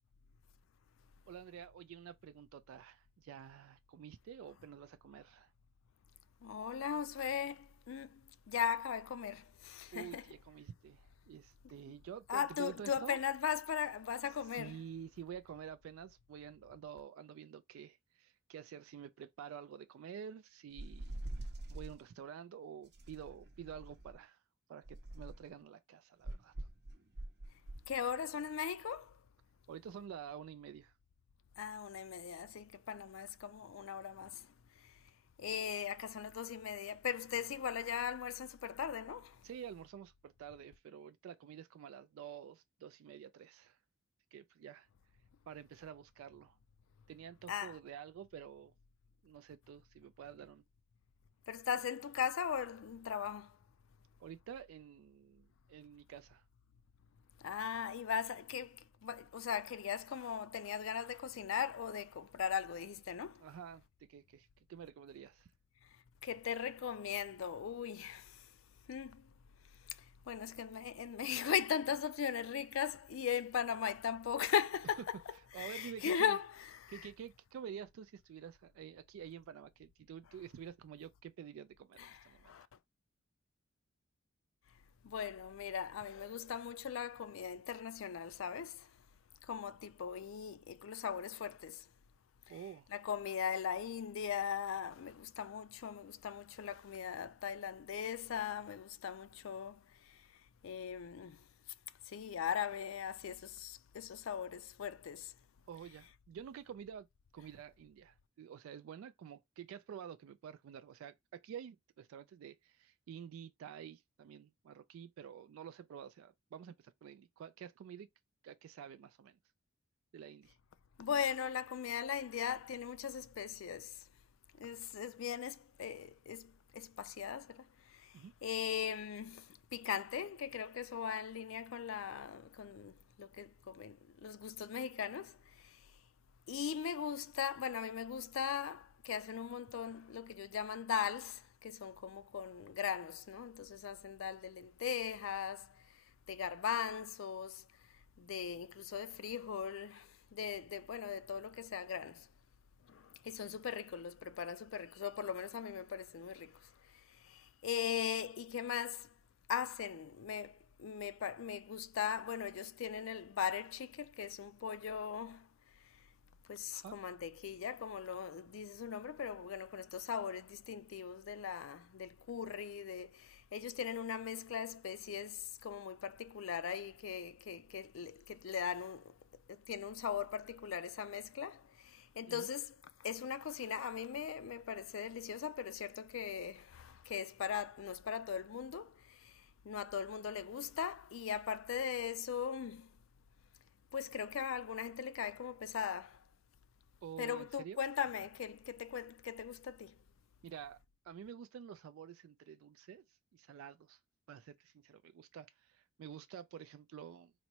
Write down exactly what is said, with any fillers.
Hola Andrea, oye, una preguntota. ¿Ya comiste o apenas vas a comer? Hola Josué. Mm, ya acabé de comer. Uy, sí, ya comiste. Este, yo te, Ah, te tú, pregunto tú esto. apenas vas para, vas a comer. Sí, sí voy a comer apenas, voy ando, ando, ando viendo qué, qué hacer, si me preparo algo de comer, si voy a un restaurante o pido, pido algo para, para que me lo traigan a la casa, la verdad. ¿Qué horas son en México? Ahorita son la una y media. Ah, una y media, así que Panamá es como una hora más. Eh, acá son las dos y media, pero ustedes igual allá almuerzan súper tarde, ¿no? Sí, almorzamos súper tarde, pero ahorita la comida es como a las dos, dos y media, tres. Así que pues ya, para empezar a buscarlo. Tenía Ah, antojo de algo, pero no sé tú si me puedas dar un... ¿pero estás en tu casa o en trabajo? Ahorita en, en mi casa. Ah, y vas a, ¿qué, qué- va- o sea, querías como, tenías ganas de cocinar o de comprar algo, dijiste, ¿no? Ajá, ¿de qué, qué, qué- qué me recomendarías? ¿Qué te recomiendo? Uy. mm, Bueno, es que en, Me- en México hay tantas opciones ricas y en Panamá hay tan pocas. A ver, dime, ¿qué, qué, qué, qué, qué- qué comerías tú si estuvieras ahí- aquí, ahí en Panamá? Que si tú, tú estuvieras como yo, ¿qué pedirías de comer en este momento? Bueno, mira, a mí me gusta mucho la comida internacional, ¿sabes? Como tipo y, y con los sabores fuertes. Oh, La comida de la India me gusta mucho, me gusta mucho la comida tailandesa, me gusta mucho, em, sí, árabe, así esos, esos sabores fuertes. oh, ya. Yo nunca he comido comida india. O sea, es buena, como, ¿qué, qué has probado que me puedas recomendar? O sea, aquí hay restaurantes de indie, thai, también marroquí, pero no los he probado. O sea, vamos a empezar por la indie. ¿Cuál- ¿Qué has comido y a qué sabe más o menos de la indie? Bueno, la comida de la India tiene muchas especies. Es, es bien es, eh, es- espaciada, ¿será? Ujú. Eh, Picante, que creo que eso va en línea con la con lo que comen los gustos mexicanos. Y me gusta, bueno, a mí me gusta que hacen un montón lo que ellos llaman dals, que son como con granos, ¿no? Entonces hacen dal de lentejas, de garbanzos, de incluso de frijol, de, de bueno, de todo lo que sea granos. Y son súper ricos, los preparan súper ricos, o por lo menos a mí me parecen muy ricos. Eh, ¿Y qué más hacen? Me, me, me gusta, bueno, ellos tienen el butter chicken, que es un pollo pues con Ajá. mantequilla, como lo dice su nombre, pero bueno, con estos sabores distintivos de la, del curry, de ellos tienen una mezcla de especies como muy particular ahí que, que, que, le, que le dan un, tiene un sabor particular esa mezcla. Ujú. Entonces, es una cocina, a mí me, me parece deliciosa, pero es cierto que, que es para, no es para todo el mundo, no a todo el mundo le gusta, y aparte de eso, pues creo que a alguna gente le cae como pesada. ¿Oh, Pero en tú serio? cuéntame, ¿qué, qué te, cuen- qué te gusta a ti? Mira, a mí me gustan los sabores entre dulces y salados, para serte sincero. Me gusta, me gusta, por ejemplo.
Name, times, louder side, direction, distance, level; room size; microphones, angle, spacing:
voice 1, 1.3-5.5 9.9-13.2 14.3-24.4 24.7-26.7 29.7-30.9 39.4-43.8 44.3-44.9 45.5-46.6 47.1-48.7 49.2-50.6 54.2-56.4 63.4-65.5 75.5-76.4 76.9-82.5 92.5-92.9 105.7-107.1 107.3-118.1 118.4-119.4 120.1-120.6 128.1-128.3 166.7-167.0 182.3-182.5 197.0-197.8 200.4-200.8 201.0-204.0 204.3-207.3, right 8 dB, 90° right, 0.3 m, -49 dB
voice 2, 6.4-8.2 8.5-10.2 12.3-14.8 27.9-29.1 31.6-34.5 35.4-39.4 47.5-47.7 51.5-53.5 57.4-63.4 66.2-68.4 68.9-69.2 70.3-75.2 75.6-76.5 76.8-76.9 82.0-82.2 82.4-82.7 85.0-88.9 89.5-91.8 92.9-99.8 100.1-100.2 100.6-101.4 102.1-105.3 121.0-124.0 124.6-127.7 127.9-128.1 128.4-135.4 135.6-135.8 136.5-145.7 146.3-147.6 148.2-152.3 152.9-156.6 157.2-159.1 159.5-165.5 166.5-179.1 179.5-182.8 183.0-189.3 189.6-192.9 193.9-196.2 197.2-199.9, left 8 dB, 75° left, 0.4 m, -39 dB
sound 1, 20.8-22.0 22.9-24.2 24.8-25.5 26.2-27.9, right 1 dB, 55° right, 0.8 m, -45 dB
4.0 x 2.0 x 4.4 m
head